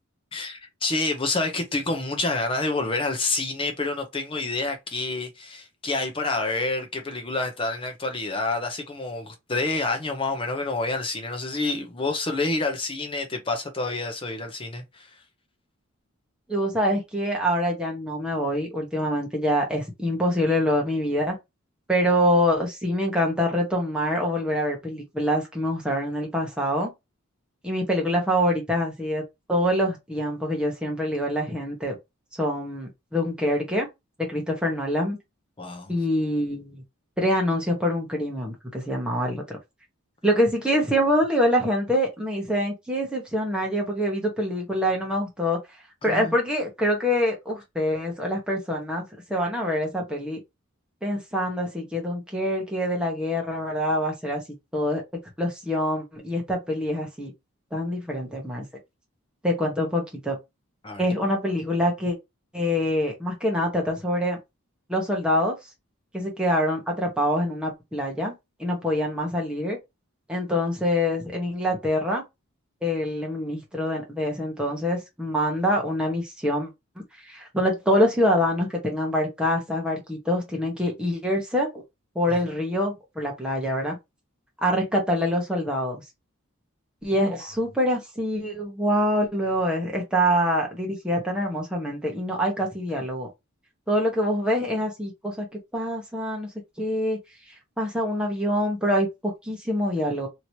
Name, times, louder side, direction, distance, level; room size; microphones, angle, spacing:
voice 1, 0.3-15.1 35.6-35.9 46.0-46.3 60.8-61.0, left 3 dB, 25° left, 0.7 m, -28 dB
voice 2, 16.5-21.3 21.9-26.9 27.6-29.2 29.5-32.0 32.3-33.9 34.3-35.2 35.9-36.8 37.2-39.6 40.2-45.6 46.0-49.0 49.3-50.4 51.0-54.4 54.7-55.0 55.4-57.3 57.7-58.6 59.4-60.4 61.0-62.2 62.5-64.4 64.9-65.6 66.1-68.3 68.6-69.8 70.3-72.2 72.8-76.7 77.3-81.8 82.1-84.0 84.6-86.0 87.0-93.3 93.9-95.5 95.7-96.5 96.8-97.2 97.8-100.3, equal, 5° right, 1.0 m, -25 dB
3.0 x 2.8 x 2.8 m
head